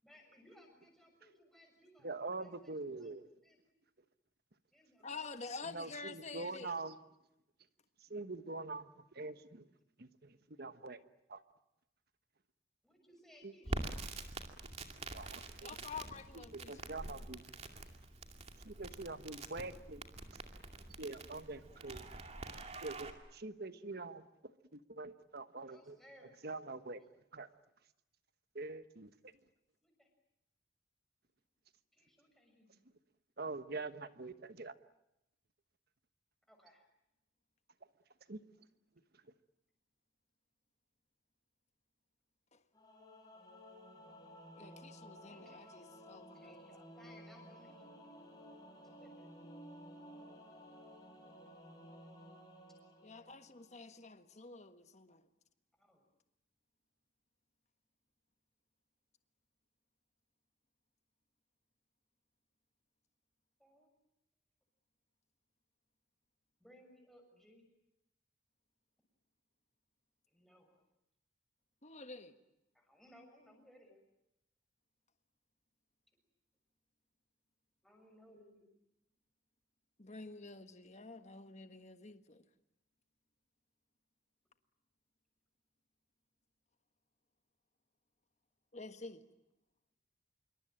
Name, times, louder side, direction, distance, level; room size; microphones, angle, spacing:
voice 1, 0.0-3.6 4.7-5.3 12.8-13.8 25.6-26.3 29.8-30.1 31.9-32.8 36.5-36.8 45.2-45.8 46.3-48.1 48.8-49.3 55.8-56.0 63.6-63.9 66.6-67.6 70.3-70.8 72.7-74.0 77.8-78.7, equal, ahead, 6.7 m, -63 dB
voice 2, 2.0-3.3 5.7-7.0 8.1-9.6 10.0-11.0 11.3-11.4 13.4-13.5 15.1-15.7 16.5-17.4 18.6-20.0 20.9-22.1 22.8-24.2 24.7-26.0 26.4-27.0 27.3-27.5 28.5-29.3 33.4-34.7 38.3-38.4, right 3 dB, 50° right, 1.3 m, -44 dB
voice 3, 5.0-6.7 15.6-16.8 42.5-42.6 44.6-46.6 53.0-55.3 71.8-72.4 80.0-82.4 88.7-89.2, left 4 dB, 35° left, 1.5 m, -49 dB
Crackle, 13.6-23.1, right 2 dB, 35° right, 2.4 m, -46 dB
Singing / Musical instrument, 42.7-54.0, equal, 20° left, 5.6 m, -55 dB
26.5 x 24.0 x 8.9 m
head